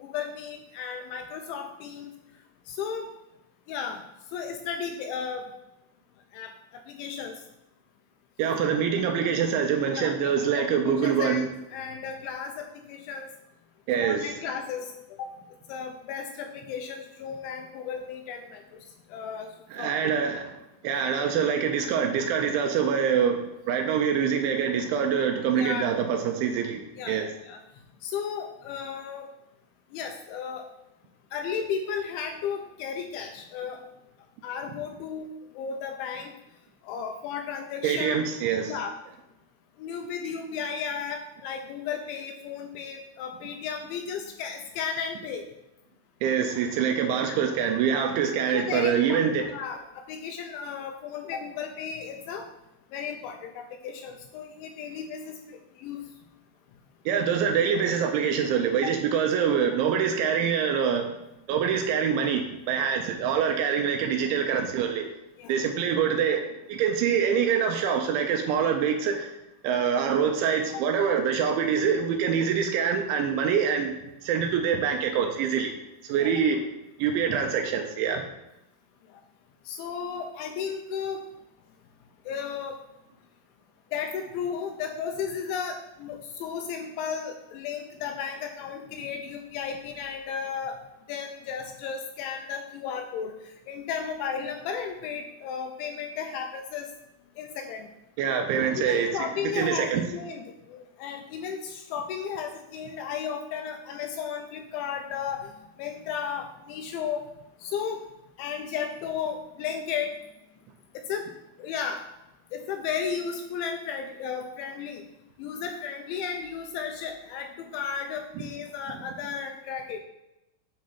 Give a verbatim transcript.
Google Meet and Microsoft Teams. So yeah, so study uh, app- applications. Yeah, for the meeting applications, as you Yeah, mentioned, there's meeting like a Google applications and one. and uh, class applications. So online Yes. classes. It's a best applications Zoom and Google Meet and Microsoft And Teams. uh, yeah, and also like a Discord. Discord is also uh, right now we are using like a Discord uh, to communicate with the Yeah, other persons easily. yeah, yeah, Yes. yeah. So, uh, yes, uh, early people had to carry cash uh, or go to go the bank uh, for transaction. A T Ms. Yes. Yeah, new with U P I app like Google Pay, Phone Pay, uh, Paytm, we just ca- scan and pay. Yes. It's like a barcode scan. We have to scan It's a it for uh, very even. important T- uh, application. Uh, Phone Pay, Google Pay. It's a very important application. So, in a daily basis, we use. Yeah, those are daily basis applications only. Why? Just because uh, nobody is carrying uh, uh, nobody is carrying money by hands. All are carrying like a digital currency only. Yeah. They simply go to the. You can see any kind of shops like a smaller bakes uh, or roadsides, whatever the shop it is. We can easily scan and money and send it to their bank accounts easily. It's very Yeah. U P I transactions. Yeah. Yeah. So I think uh, uh, that's a true. The process is a so simple. Link the bank account, create U P I pin, and uh, then just uh, scan the Q R code, enter mobile number, and pay, uh, payment happens in second. Yeah, payments uh, Even it's shopping within the has seconds. changed, and even shopping has changed. I often uh, Amazon, Flipkart, uh, Myntra, Meesho, so and Zepto, Blanket. It's a yeah, it's a very useful and friend, uh, friendly, user friendly, and you search add to card, place, or other and track it.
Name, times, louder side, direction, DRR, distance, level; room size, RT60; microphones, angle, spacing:
voice 1, 0.0-2.1 2.7-3.1 3.7-4.0 4.3-5.5 6.3-6.5 6.9-7.3 9.9-13.3 14.0-14.9 15.2-15.3 15.7-19.5 19.8-20.0 25.6-25.9 27.0-27.6 28.0-29.3 29.9-30.7 31.3-33.8 34.4-36.3 36.8-38.2 38.7-39.0 39.8-45.5 47.3-47.4 48.5-49.2 49.5-52.5 52.9-56.0 58.8-58.9 65.4-65.6 70.7-70.8 76.1-76.3 79.1-79.2 79.7-81.2 82.3-82.8 83.9-90.8 91.1-96.9 97.4-97.9 98.6-105.5 105.8-107.2 107.6-108.0 108.4-110.1 110.9-111.3 111.6-112.0 112.5-115.0 115.4-120.0, left 7 dB, 85° left, 5 dB, 2.8 m, -34 dB
voice 2, 8.4-11.5 13.9-14.3 19.7-20.5 20.8-27.3 37.8-38.7 46.2-49.5 57.1-61.1 61.5-65.0 65.5-66.4 66.7-69.3 69.6-73.9 74.2-75.7 76.0-76.6 77.0-78.2 98.2-99.3 99.6-100.0, right 7 dB, 80° right, 4 dB, 2.8 m, -25 dB
8.7 x 3.8 x 5.6 m, 0.92 s
omnidirectional pair, 5.7 m